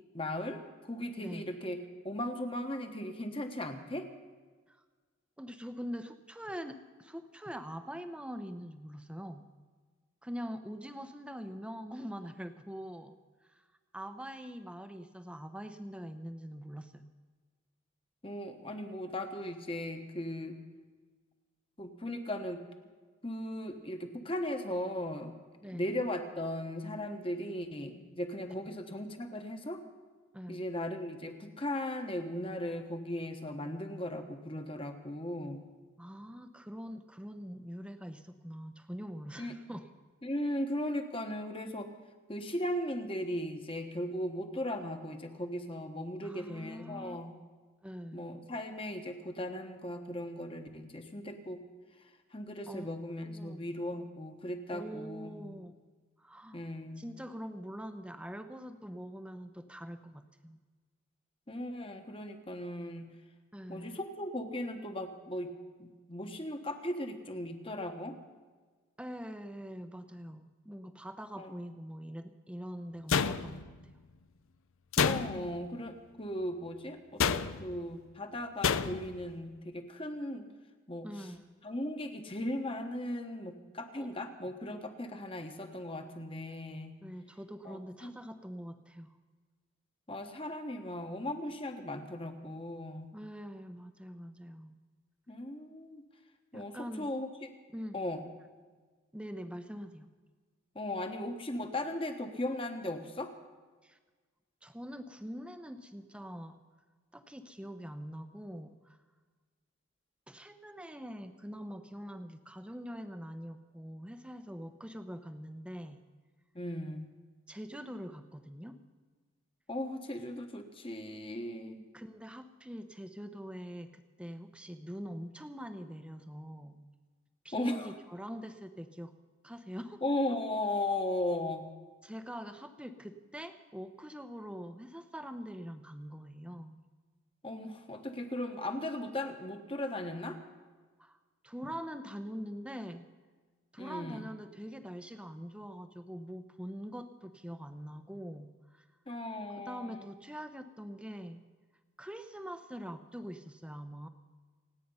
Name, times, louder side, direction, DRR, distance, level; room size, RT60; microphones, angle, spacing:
voice 1, 0.1-1.8 2.0-4.1 18.2-20.6 21.8-22.6 23.2-25.4 25.7-29.8 30.5-35.7 39.4-39.5 40.2-41.9 42.3-47.3 48.1-51.6 52.3-55.5 56.5-57.0 61.5-63.1 63.7-65.5 65.8-68.2 71.4-71.5 75.0-77.2 77.6-80.5 80.9-81.3 81.6-87.0 87.6-88.1 90.1-93.1 95.3-96.0 96.5-97.5 97.9-98.3 100.7-103.3 116.5-117.1 119.7-121.8 127.5-127.9 130.0-131.7 137.4-140.4 143.8-144.2 149.1-150.1, left 1 dB, 25° left, 6 dB, 1.2 m, -37 dB
voice 2, 1.2-1.5 4.7-4.8 5.4-9.5 10.2-13.2 13.4-13.6 13.9-17.0 25.6-25.9 28.5-28.8 30.3-30.7 36.0-39.9 46.2-47.2 47.8-48.3 52.7-52.9 53.2-53.6 54.7-55.8 56.2-56.6 57.0-60.6 63.5-64.0 69.0-73.8 81.0-81.6 84.0-84.1 87.0-89.2 93.1-94.8 96.5-97.1 97.7-98.0 99.1-100.1 103.8-104.0 104.6-106.6 107.1-109.0 110.3-116.0 117.5-118.8 121.9-126.9 127.4-129.2 129.4-130.0 132.0-136.8 141.0-141.2 141.4-143.1 143.7-148.8 149.7-151.5 152.0-154.1, equal, 5° right, 8 dB, 0.8 m, -44 dB
sound 1, 73.1-73.8 74.9-75.6 77.2-77.8 78.6-79.2, left 6 dB, 80° left, 0.6 m, -29 dB
27.5 x 9.4 x 5.5 m, 1.4 s
head